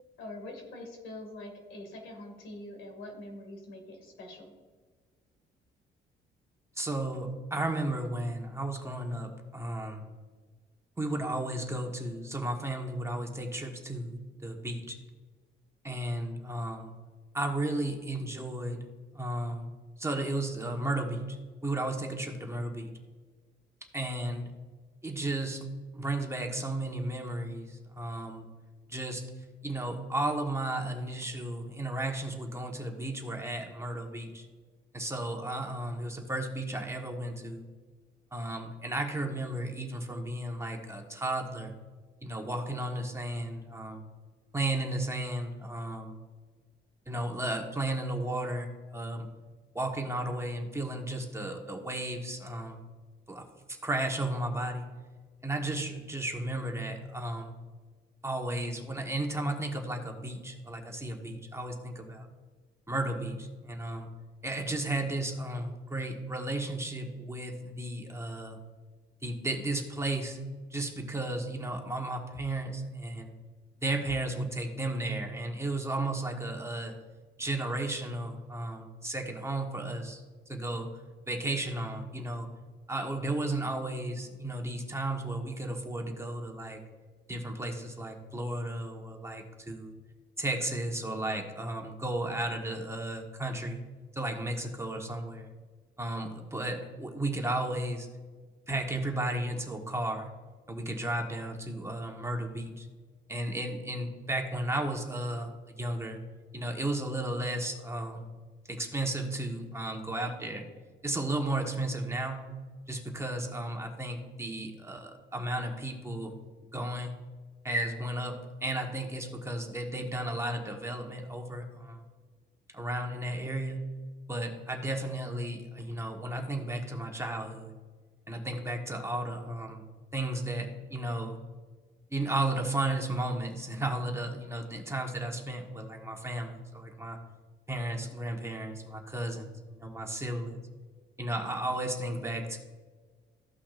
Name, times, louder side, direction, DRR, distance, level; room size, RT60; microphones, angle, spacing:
voice 1, 0.2-4.5, left 1 dB, 85° left, 2 dB, 2.2 m, -44 dB
voice 2, 6.8-10.0 11.0-15.0 15.8-16.9 17.3-18.8 19.1-19.7 20.0-22.9 23.9-24.5 25.0-25.6 25.9-28.5 28.9-29.2 29.6-34.5 34.9-37.6 38.3-41.7 42.2-44.0 44.5-46.2 47.1-49.3 49.7-52.8 53.3-53.4 53.8-54.9 55.4-57.6 58.2-62.3 62.9-64.1 64.4-68.6 69.2-70.4 70.7-73.3 73.8-76.9 77.4-80.2 80.5-80.9 81.3-82.5 82.9-86.8 87.3-89.9 90.4-93.8 94.1-95.5 96.0-98.1 98.7-100.3 100.7-102.9 103.3-106.2 106.5-108.3 108.7-110.6 111.0-112.4 112.9-116.3 116.7-117.1 117.6-122.0 122.7-123.8 124.3-127.7 128.3-129.8 130.1-131.4 132.1-137.2 137.7-140.6 141.2-142.6, right 1 dB, 15° right, 2 dB, 1.4 m, -34 dB
15.0 x 5.7 x 2.5 m, 1.5 s
cardioid pair, 90°, 20 cm